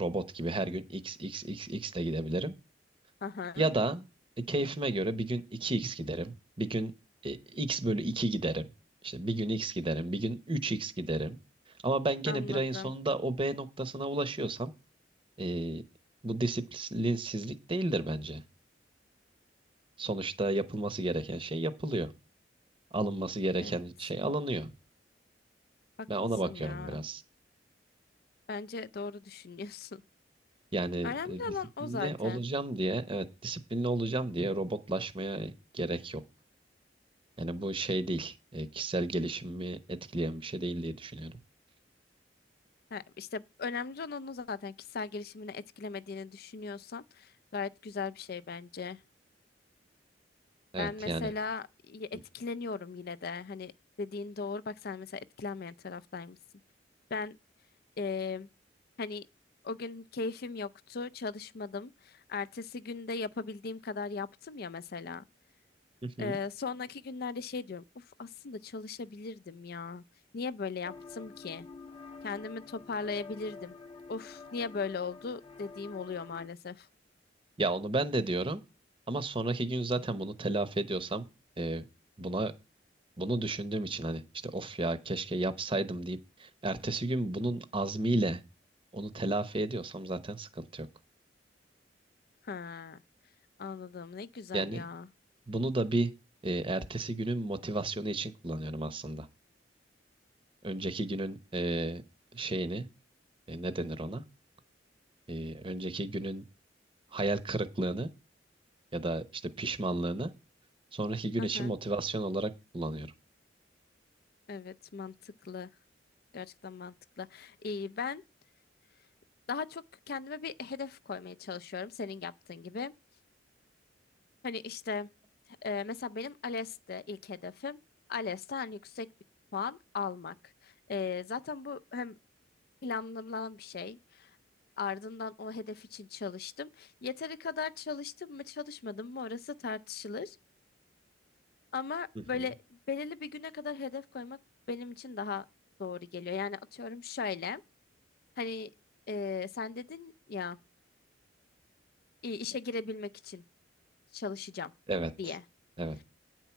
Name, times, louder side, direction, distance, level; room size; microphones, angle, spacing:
voice 1, 0.0-2.5 3.6-4.0 4.5-6.9 7.2-8.7 9.0-11.4 11.8-14.7 15.4-15.8 16.2-18.4 20.0-22.1 22.9-24.7 26.1-27.2 30.7-31.4 31.8-36.2 37.4-41.4 50.7-51.3 66.0-66.4 77.6-78.6 79.1-81.3 81.6-81.8 82.2-82.5 83.2-88.4 88.9-90.9 94.5-94.8 95.5-96.1 96.4-99.3 100.6-102.0 102.3-102.9 103.5-104.2 105.3-106.4 107.1-108.1 108.9-110.3 110.9-113.1 142.2-142.5 154.9-155.3 155.8-156.0, right 2 dB, 30° right, 0.8 m, -32 dB
voice 2, 3.2-3.7 12.3-12.9 23.6-23.7 26.0-27.0 28.5-30.0 31.0-32.4 42.9-49.0 50.8-53.7 54.0-56.4 57.1-57.4 58.0-58.5 59.0-59.2 59.6-65.2 66.2-70.0 70.3-71.7 72.2-73.8 74.1-76.9 92.4-93.0 93.6-95.1 111.4-111.7 114.5-115.7 116.3-118.2 119.5-122.9 124.4-125.1 125.6-127.8 128.1-129.1 129.5-130.4 130.6-132.1 132.8-134.3 134.8-140.4 141.7-144.4 144.7-145.4 145.8-147.6 148.4-148.7 149.1-150.6 152.2-153.4 154.1-154.7 155.2-155.4, left 5 dB, 55° left, 0.5 m, -38 dB
sound 1, 70.8-76.5, left 4 dB, 35° left, 0.8 m, -48 dB
9.3 x 4.5 x 7.0 m
head